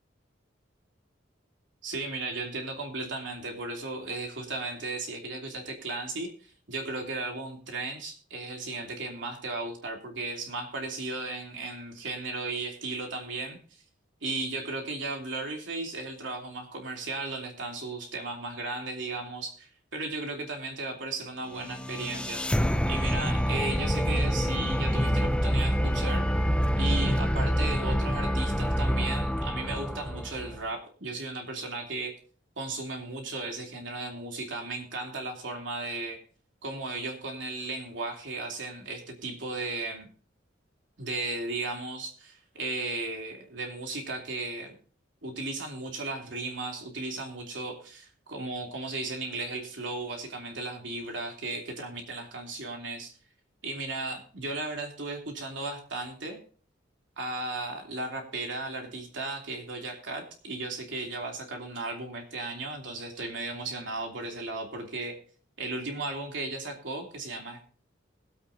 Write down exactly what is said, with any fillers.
Sí, mira, yo entiendo completamente, por eso eh, justamente decía que ya escuchaste Clancy, yo creo que el álbum Trench es el siguiente que más te va a gustar porque es más parecido en, en género y estilo también, y yo creo que ya Blurryface es el trabajo más comercial, donde están sus temas más grandes, digamos, pero yo creo que también te va a parecer una buena experiencia. Y mira, eh, yo sé que si ya tuviste la oportunidad de escuchar, y aparte de otros artistas también, a mí me gusta mucho el rap. Yo soy una persona que consume mucho ese género de música. Me encanta la forma de cómo ellos con el lenguaje hacen este tipo de, de digamos, eh, de música que utilizan mucho las rimas, utilizan mucho, como, como se dice en inglés, el flow, básicamente las vibras que, que transmiten las canciones. Y mira, yo la verdad estuve escuchando bastante a la rapera, a la artista que es Doja Cat, y yo sé que ella va a sacar un álbum este año, entonces estoy medio emocionado por ese lado, porque el último álbum que ella sacó, que se llama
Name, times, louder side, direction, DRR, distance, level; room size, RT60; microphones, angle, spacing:
voice 1, 1.8-13.6 14.2-22.4 22.9-26.2 26.8-32.1 32.6-36.2 36.6-40.1 41.0-44.8 45.2-53.1 53.6-56.4 57.2-65.2 65.6-67.7, right 2 dB, 70° right, 1 dB, 3.1 m, -35 dB
sound 1, 21.5-30.6, equal, 5° left, 0.5 m, -27 dB
22.0 x 7.9 x 2.9 m, 0.41 s
head